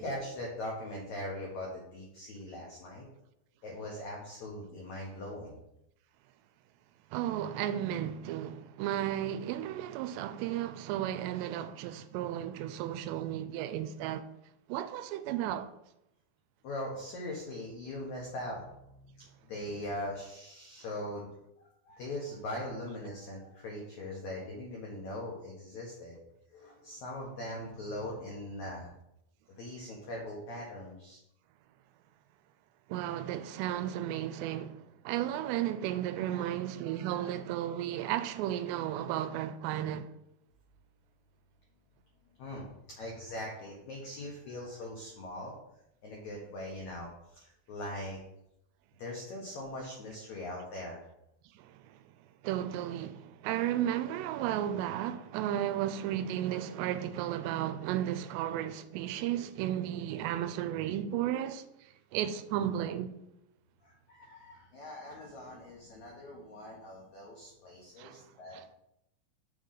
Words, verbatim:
Watched that documentary about the deep sea last night. It was absolutely mind blowing. Oh, I meant to. My internet was acting up, so I ended up just scrolling through social media instead. What was it about? Well, seriously, you missed out. They uh, showed these bioluminescent creatures that I didn't even know existed. Some of them glowed in uh, these incredible patterns. Wow, that sounds amazing. I love anything that reminds me how little we actually know about our planet. Hmm, exactly. It makes you feel so small in a good way, you know. Like there's still so much mystery out there. Totally. I remember a while back, I was reading this article about undiscovered species in the Amazon rainforest. It's humbling. Yeah, Amazon is another one of those places that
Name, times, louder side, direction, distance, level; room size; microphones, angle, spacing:
voice 1, 0.0-3.0 3.6-5.6 16.6-18.6 19.0-19.1 19.5-21.3 21.6-26.2 26.5-28.9 29.6-31.2 36.2-36.5 36.9-37.3 42.4-42.7 43.0-45.5 46.0-48.2 49.0-51.0 63.8-68.6, left 1 dB, 90° left, 1.6 m, -41 dB
voice 2, 7.1-14.2 14.7-15.7 32.9-40.1 51.6-51.7 52.4-61.6 62.1-63.1 68.0-68.2 68.5-68.6, right 11 dB, 85° right, 2.7 m, -34 dB
6.7 x 3.7 x 5.6 m
omnidirectional pair, 5.0 m